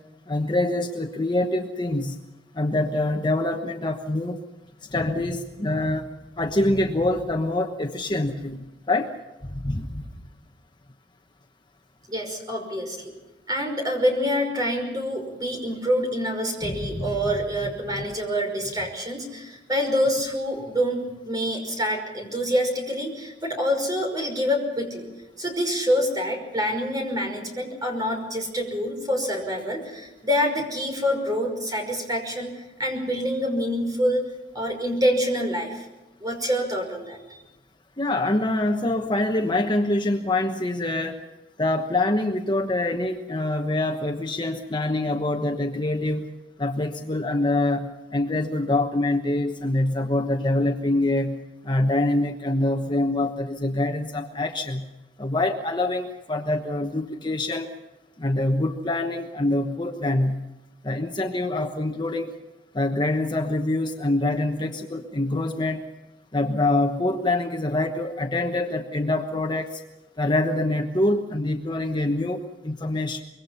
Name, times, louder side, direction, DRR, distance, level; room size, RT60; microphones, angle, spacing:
voice 1, 0.3-2.2 2.5-4.4 4.9-6.1 6.4-9.1 9.5-10.1 16.6-17.3 17.9-18.1 38.0-41.2 41.6-46.3 46.6-51.4 51.6-54.9 55.2-57.7 58.2-60.4 60.8-62.3 62.7-65.8 66.3-69.8 70.2-73.2, left 2 dB, 25° left, 4 dB, 1.2 m, -25 dB
voice 2, 12.1-13.1 13.5-25.1 25.4-34.3 34.5-35.8 36.2-37.4, equal, 20° right, 3 dB, 5.6 m, -26 dB
25.0 x 23.0 x 5.7 m, 1.0 s
head